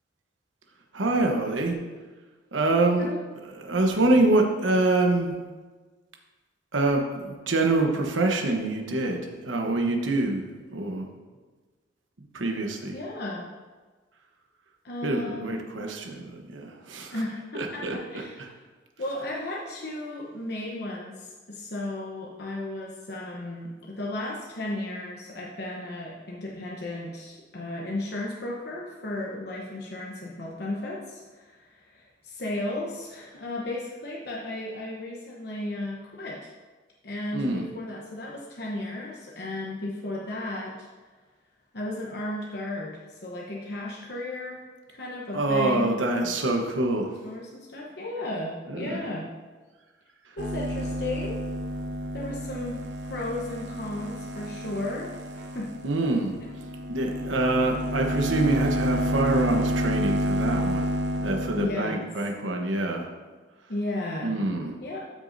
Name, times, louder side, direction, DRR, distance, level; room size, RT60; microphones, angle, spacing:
voice 1, 0.9-1.8 2.5-3.1 3.4-5.3 6.7-11.1 12.3-13.0 15.0-17.2 17.5-18.5 37.3-37.7 45.3-47.2 48.7-49.0 55.8-56.4 56.9-60.9 61.2-63.1 64.2-64.8, right 2 dB, 90° right, 2 dB, 1.1 m, -26 dB
voice 2, 12.9-13.5 14.8-15.7 17.1-18.3 19.0-36.5 37.0-40.9 41.7-44.6 44.9-46.3 47.2-49.3 50.4-51.4 52.1-52.7 53.1-55.1 55.5-55.7 61.6-62.1 63.7-64.5 64.8-65.0, left 1 dB, 55° left, -3 dB, 1.0 m, -34 dB
sound 1, 50.4-61.7, equal, 65° right, 0.9 m, -30 dB
12.5 x 6.2 x 2.7 m, 1.3 s
head